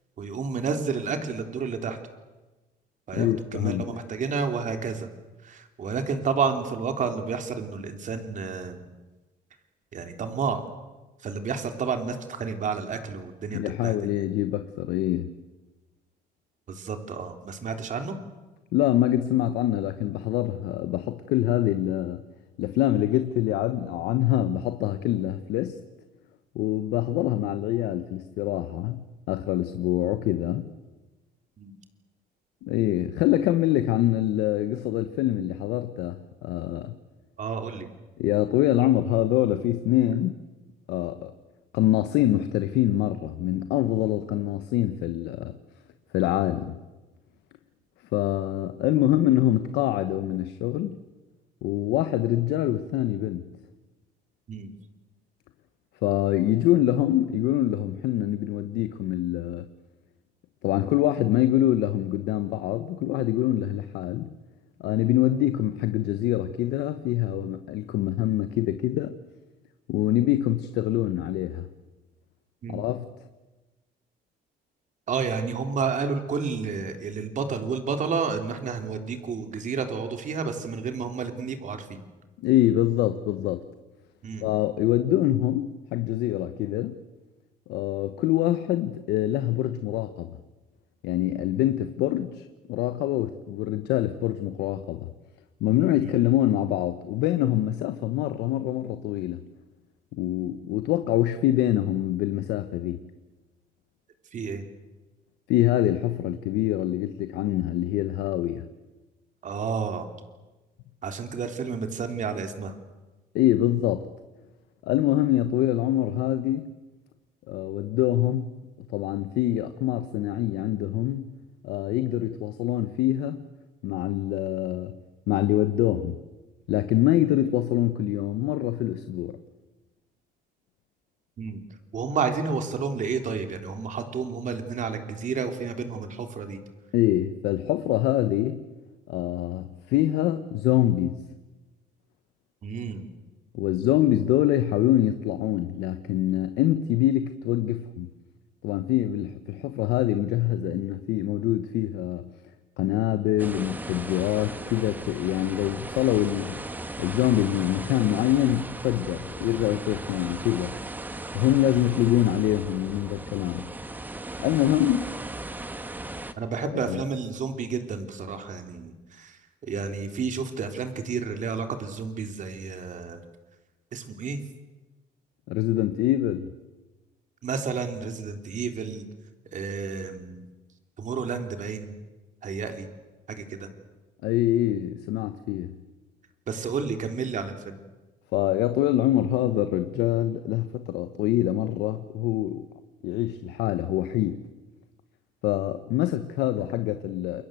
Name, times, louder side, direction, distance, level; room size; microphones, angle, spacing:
voice 1, 0.2-2.0 3.1-5.1 5.4-8.9 9.9-10.6 11.2-14.0 16.7-18.2 31.6-31.7 37.4-37.9 54.5-54.7 72.6-72.8 75.1-82.0 84.2-84.5 96.0-96.1 104.3-104.6 109.4-110.1 111.0-112.7 131.4-131.6 131.9-136.6 142.6-143.1 166.4-169.4 169.6-173.2 173.9-174.4 177.4-179.0 179.5-180.4 181.0-181.9 182.4-182.9 183.3-183.7 186.5-187.8, right 5 dB, 50° right, 3.7 m, -30 dB
voice 2, 3.1-4.0 13.5-15.3 18.7-22.2 22.6-25.8 26.5-30.7 32.6-36.9 38.2-40.4 40.9-41.3 41.7-45.6 46.1-46.8 48.1-51.0 51.6-53.5 56.0-59.7 60.6-64.3 64.8-69.2 69.9-71.7 72.7-73.0 82.4-83.7 84.4-87.0 87.7-90.4 91.0-95.1 95.6-99.4 100.1-103.0 105.5-108.6 113.3-114.1 114.8-116.7 117.5-118.5 118.9-121.3 121.6-123.4 123.8-125.0 125.3-126.1 126.7-129.4 136.9-138.6 139.1-141.2 143.5-148.1 148.6-152.3 152.8-156.6 157.0-160.8 161.3-163.7 164.4-165.0 166.8-167.0 175.5-176.5 184.2-185.8 188.3-192.7 193.0-194.4 195.4-197.4, left 13 dB, 85° left, 1.2 m, -25 dB
sound 1, 153.4-166.3, right 2 dB, 10° right, 1.5 m, -37 dB
28.5 x 23.0 x 7.8 m
cardioid pair, 110°, 17 cm